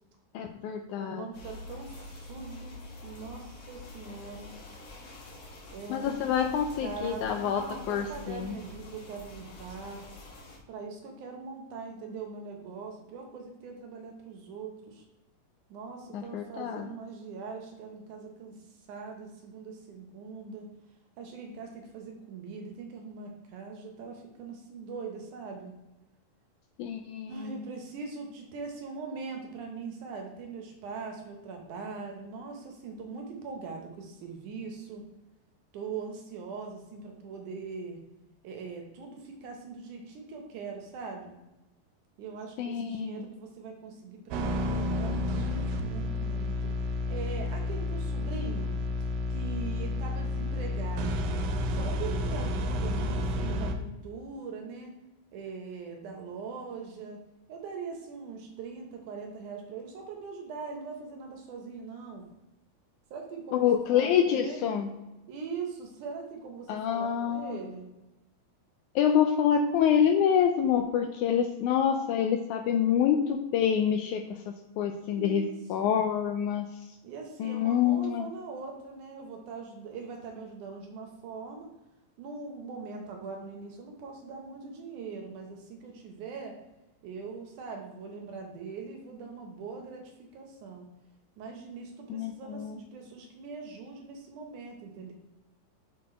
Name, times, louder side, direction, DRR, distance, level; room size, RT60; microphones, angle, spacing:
voice 1, 0.3-1.3 5.9-8.6 16.1-16.9 26.8-27.7 42.6-43.2 63.5-64.9 66.7-67.6 69.0-75.4 75.7-76.7 77.4-78.3 92.1-92.8, left 8 dB, 80° left, 5 dB, 1.8 m, -27 dB
voice 2, 0.9-2.8 3.0-4.5 5.7-6.5 6.8-10.1 10.7-15.0 15.7-18.6 18.9-20.7 21.2-25.7 27.3-35.0 35.7-38.0 38.4-41.4 42.2-46.7 47.1-48.7 49.3-51.2 51.7-54.9 55.3-57.2 57.5-62.2 63.1-64.9 65.3-67.9 75.1-76.0 77.0-81.7 82.2-86.6 87.0-90.9 91.4-95.1, right 4 dB, 70° right, 2 dB, 2.3 m, -41 dB
sound 1, 1.3-10.6, left 2 dB, 60° left, 2.2 m, -46 dB
sound 2, 44.3-53.7, left 2 dB, 90° right, 2.4 m, -31 dB
6.4 x 4.3 x 4.3 m, 1.0 s
omnidirectional pair, 3.9 m